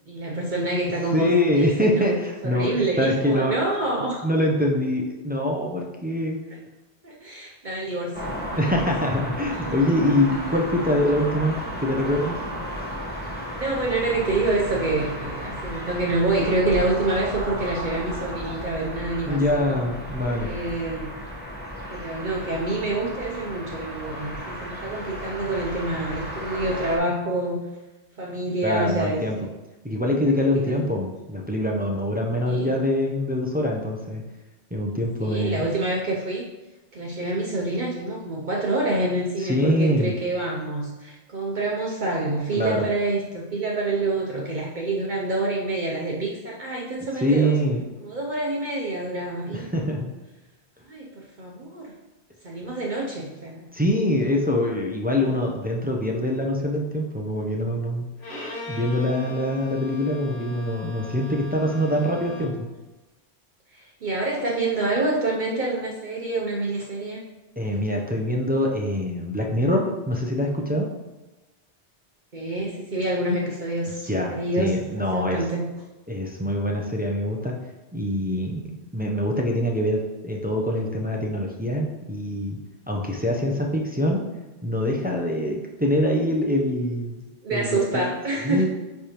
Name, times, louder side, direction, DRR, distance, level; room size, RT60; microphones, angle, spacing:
voice 1, 0.1-4.2 7.0-8.8 9.5-10.1 12.8-12.9 13.6-19.8 20.4-21.1 21.9-27.6 28.2-29.2 30.3-30.9 32.5-32.7 35.2-36.5 36.9-47.6 48.0-49.7 50.9-51.9 52.4-53.7 61.8-62.4 63.7-67.2 72.3-75.7 83.7-83.8 87.4-88.7, right 2 dB, 50° right, -2 dB, 0.8 m, -27 dB
voice 2, 1.1-3.6 4.2-6.4 8.6-12.4 19.3-20.5 28.6-29.4 29.8-34.2 34.7-35.7 39.4-40.1 42.6-42.9 47.2-47.8 49.5-50.1 53.7-58.1 58.7-62.7 67.6-70.9 74.1-75.4 76.1-77.5 77.9-82.6 82.9-84.2 84.6-87.2 87.5-87.7 87.9-88.0 88.4-88.7, left 1 dB, 10° right, -1 dB, 0.4 m, -24 dB
sound 1, 8.1-27.0, equal, 10° left, 1.1 m, -34 dB
Bowed string instrument, 58.2-62.7, left 2 dB, 50° left, 1.3 m, -40 dB
9.6 x 3.4 x 3.0 m, 1.1 s
omnidirectional pair, 1.2 m